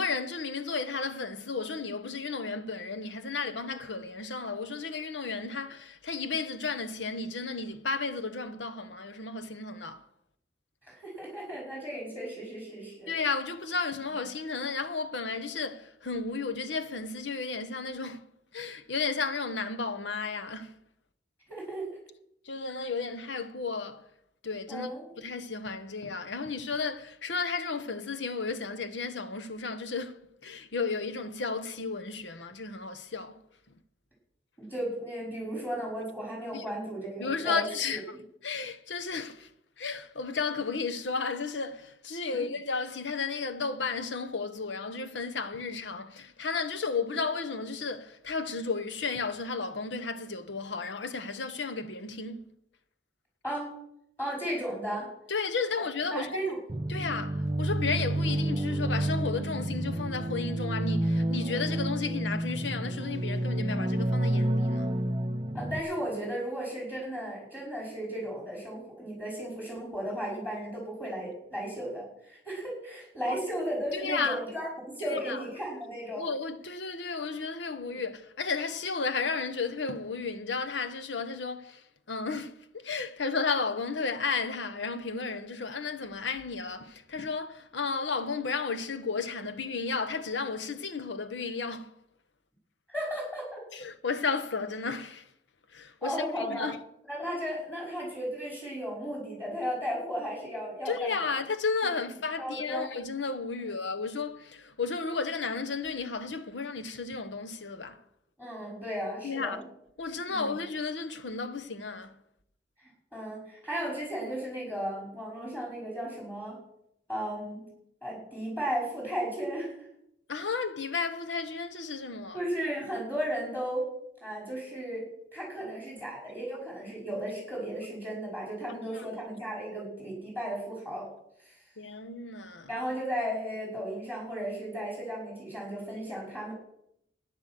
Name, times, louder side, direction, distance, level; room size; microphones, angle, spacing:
voice 1, 0.0-10.0 13.1-18.3 18.5-20.8 22.4-24.1 24.4-33.4 36.5-36.6 37.2-38.1 38.4-39.5 39.8-52.4 55.3-56.4 56.9-64.9 73.2-73.4 73.9-74.4 75.0-75.4 76.1-91.9 93.7-95.3 95.7-96.8 100.9-108.0 109.2-109.6 110.0-112.2 120.3-122.4 128.7-129.1 131.8-132.7, left 4 dB, 85° left, 1.0 m, -33 dB
voice 2, 10.9-13.1 21.5-21.9 24.7-25.0 34.6-37.6 37.9-38.0 42.3-42.5 53.4-53.7 54.2-55.1 56.1-56.6 65.5-76.2 92.9-93.6 96.0-96.7 97.1-101.1 102.4-102.9 108.4-109.6 110.3-110.5 112.8-116.6 117.1-117.7 118.0-119.7 122.3-123.8 124.2-125.1 125.3-131.1 131.4-131.6 132.7-136.5, equal, 10° left, 5.2 m, -35 dB
sound 1, 56.7-65.8, right 1 dB, 30° right, 0.6 m, -29 dB
12.0 x 9.6 x 7.5 m
head